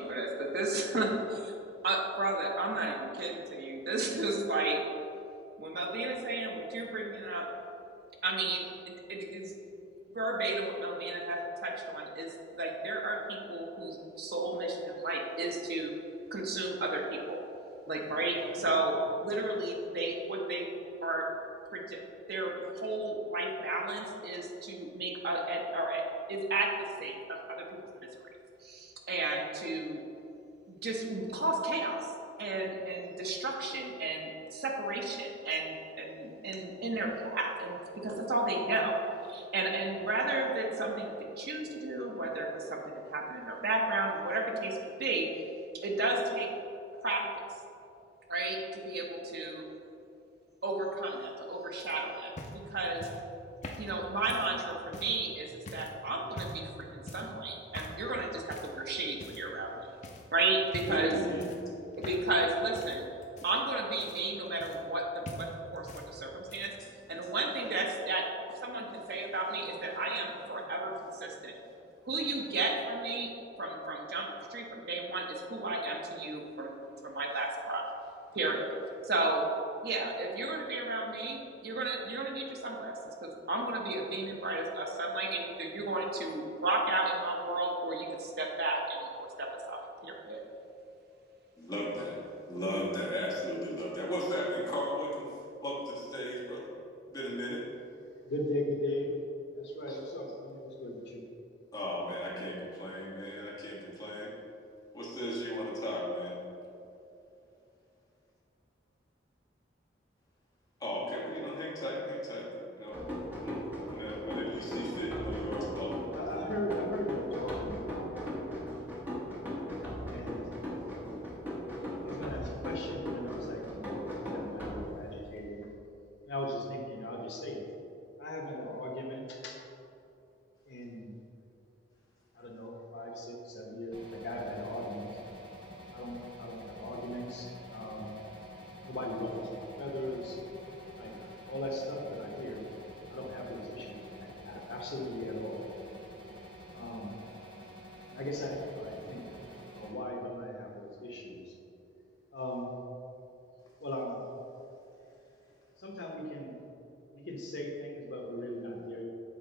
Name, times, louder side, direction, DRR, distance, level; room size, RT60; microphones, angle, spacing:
voice 1, 0.0-1.5 1.8-4.8 5.6-7.5 8.2-9.5 10.1-12.3 12.6-15.9 16.3-17.4 17.9-20.7 21.0-21.3 21.7-22.0 22.3-26.0 26.3-27.8 28.6-30.0 30.7-32.1 32.4-39.0 39.3-45.3 45.8-46.5 47.0-47.3 48.3-49.6 50.6-53.1 53.8-59.9 60.3-61.1 62.0-63.1 63.4-66.7 67.1-68.3 68.6-70.9 71.2-71.5 72.1-73.3 73.6-76.8 77.0-77.9 78.3-78.7 79.0-79.5 79.8-90.4, right 2 dB, 60° right, 1 dB, 0.8 m, -33 dB
sound 1, 51.8-55.2 55.7-55.9 56.3-56.7 57.1-57.4 57.7-58.0 58.5-58.8 59.2-59.7 60.0-60.3 60.7-61.1 61.4-62.4 62.7-65.0 65.2-66.1 66.3-66.8 67.8-67.9, left 1 dB, 40° left, 0.6 m, -44 dB
voice 2, 60.9-61.4 67.2-67.3 68.8-69.3 69.9-70.0 91.6-92.2 92.5-95.3 95.6-96.7 97.1-97.6 99.9-100.0 101.7-104.3 104.9-106.4 110.8-112.5 112.8-113.0 113.4-116.0, equal, 20° left, -6 dB, 1.5 m, -36 dB
voice 3, 98.2-99.1 99.5-101.2 116.1-118.2 120.0-120.5 122.0-125.7 126.3-127.6 128.2-129.6 130.7-131.1 132.3-135.2 135.9-138.1 138.8-140.4 141.0-142.6 143.1-145.6 146.7-147.2 148.1-149.2 149.7-151.5 152.3-152.7 153.8-154.2 155.8-156.6 157.1-159.0, left 1 dB, 75° left, 1 dB, 0.9 m, -38 dB
sound 2, 112.9-125.4, equal, 10° right, 1.0 m, -38 dB
sound 3, 133.9-149.9, equal, 30° right, 0.8 m, -49 dB
7.5 x 4.5 x 3.9 m, 2.8 s
head